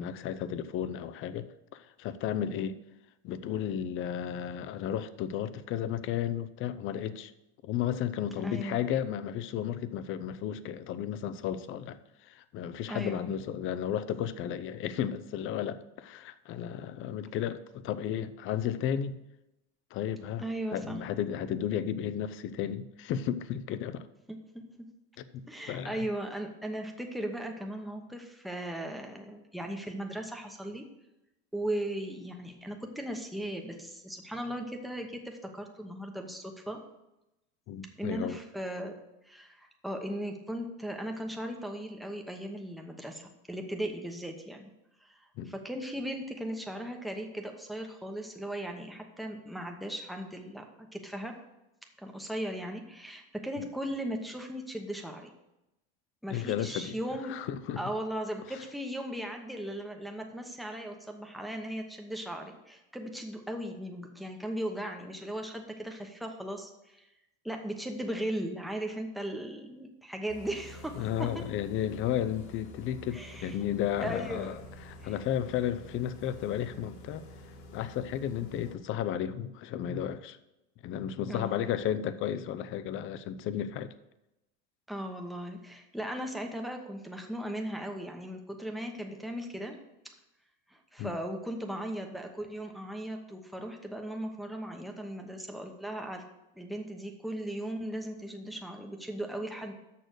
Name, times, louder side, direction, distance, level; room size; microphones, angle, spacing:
voice 1, 0.0-2.8 3.2-7.3 7.6-19.1 19.9-20.4 20.7-24.1 25.2-25.4 25.7-26.1 37.7-38.4 45.4-45.5 56.3-57.0 57.2-57.8 58.5-58.6 71.0-77.2 77.7-80.4 80.8-83.9 91.0-91.2, left 10 dB, 40° left, 0.6 m, -33 dB
voice 2, 8.3-8.8 12.9-13.3 20.4-21.0 24.3-24.9 25.5-30.8 31.5-36.8 38.0-39.0 39.2-44.7 45.0-45.2 45.5-51.3 52.0-55.3 56.2-57.3 57.8-67.1 67.4-71.4 73.1-73.5 74.0-74.6 75.0-75.1 78.4-78.5 81.3-81.7 84.9-89.8 90.0-90.1 90.7-96.2 96.6-99.7, right 1 dB, ahead, 0.9 m, -37 dB
sound 1, 70.3-78.7, left 1 dB, 60° left, 1.9 m, -49 dB
6.7 x 6.5 x 6.4 m
supercardioid pair, 145°, 33 cm